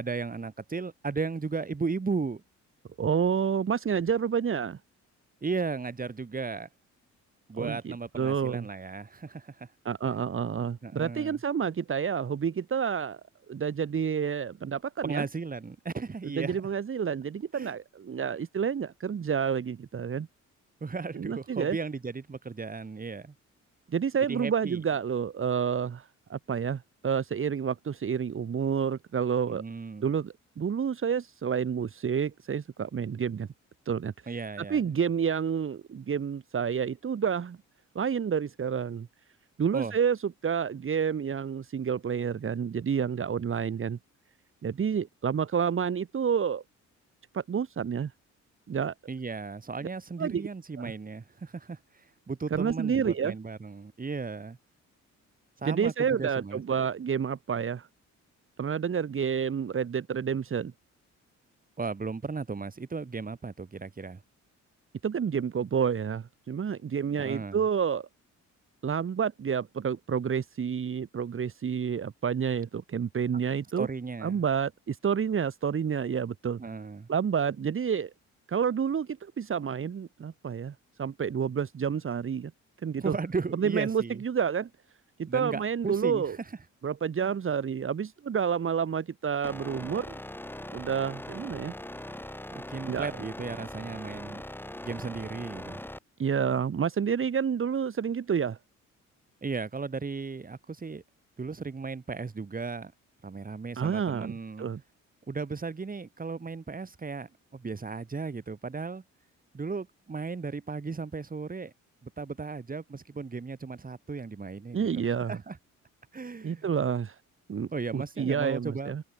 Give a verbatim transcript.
ada yang anak kecil, ada yang juga ibu-ibu. Oh, Mas ngajar rupanya? Iya, ngajar juga. Oh Buat nambah gitu. penghasilan lah ya. Uh, uh, uh, uh, uh. Berarti kan Heeh. sama kita ya, hobi kita udah jadi pendapatan ya, Penghasilan. udah jadi Iya. penghasilan. Jadi kita nggak nggak istilahnya nggak kerja lagi kita kan. Enak Waduh, juga ya. hobi yang dijadiin pekerjaan, iya. Jadi saya Jadi berubah happy. juga loh, eee, apa ya, eee, seiring waktu, seiring umur, kalau Mhm. dulu dulu saya selain musik, saya suka main game kan, betul kan. Iya Tapi iya. game yang game saya itu udah lain dari sekarang. Dulu Oh, saya suka game yang single player kan, jadi yang nggak online kan. Jadi lama-kelamaan itu cepat bosan ya, nggak iya, nggak soalnya suka lagi sendirian sih kita, mainnya. Butuh karena temen sendiri buat ya. main bareng. Iya, Jadi sama aku saya juga udah sih, Mas. coba game apa ya, pernah dengar game Red Dead Redemption? Wah, belum pernah tuh, Mas. Itu game apa tuh kira-kira? Itu kan game koboi ya, cuma gamenya itu Heeh. lambat dia pro progresi progresi apanya itu, campaign-nya itu Story-nya. lambat, story-nya story-nya, ya betul, Heeh. lambat. Jadi kalau dulu kita bisa main, apa ya, sampai dua belas jam sehari kan, kan gitu. Waduh, Seperti iya main musik sih. juga kan, Dan kita nggak main pusing. dulu berapa jam sehari, habis itu udah lama-lama kita berumur, udah gimana ya, Makin nggak flat gitu ya rasanya main game sendiri gitu. ya Mas sendiri kan dulu sering gitu ya? Iya, kalau dari aku sih dulu sering main P S juga, rame-rame sama Ah, temen. betul. Udah besar gini kalau main P S kayak, oh biasa aja gitu. Padahal dulu main dari pagi sampai sore, betah-betah aja meskipun gamenya cuma satu yang dimainin gitu. Iya, itulah, mmm, Oh iya, Masnya usia nggak mau ya, Mas, coba ya.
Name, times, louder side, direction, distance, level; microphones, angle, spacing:
voice 1, 0.0-2.4 5.4-6.7 7.5-9.7 10.8-11.4 15.0-16.6 17.5-17.7 20.8-23.3 24.3-24.8 29.5-30.1 34.3-34.8 39.7-39.9 49.1-51.8 52.3-54.6 55.6-56.6 61.8-64.2 67.0-67.6 73.8-74.4 76.6-77.1 83.0-84.2 85.3-86.2 92.7-94.4 94.8-95.8 99.4-101.0 101.4-102.9 103.2-104.7 105.3-109.0 109.5-111.7 112.0-114.9 115.3-115.6 116.1-116.6 117.7-118.9, right 4 dB, 30° right, 4.5 m, -35 dB
voice 2, 3.0-4.8 7.6-8.7 9.8-13.2 13.5-15.2 16.2-20.3 21.1-21.8 23.9-29.6 30.0-33.5 33.9-37.6 37.9-39.1 39.6-44.0 44.6-46.6 47.3-48.1 48.7-48.9 50.2-50.5 50.8-50.9 52.5-53.3 55.6-57.9 58.6-60.7 65.0-68.1 68.8-73.9 74.2-76.6 77.1-78.1 78.5-82.5 82.8-83.2 83.5-84.7 85.2-86.4 86.8-90.2 90.7-91.7 92.9-93.1 96.2-98.6 103.8-104.8 114.7-115.4 116.4-117.2 117.5-119.0, right 7 dB, 45° right, 2.5 m, -29 dB
sound 1, 89.4-96.0, left 1 dB, 5° left, 6.5 m, -41 dB
cardioid pair, 90°, 30 cm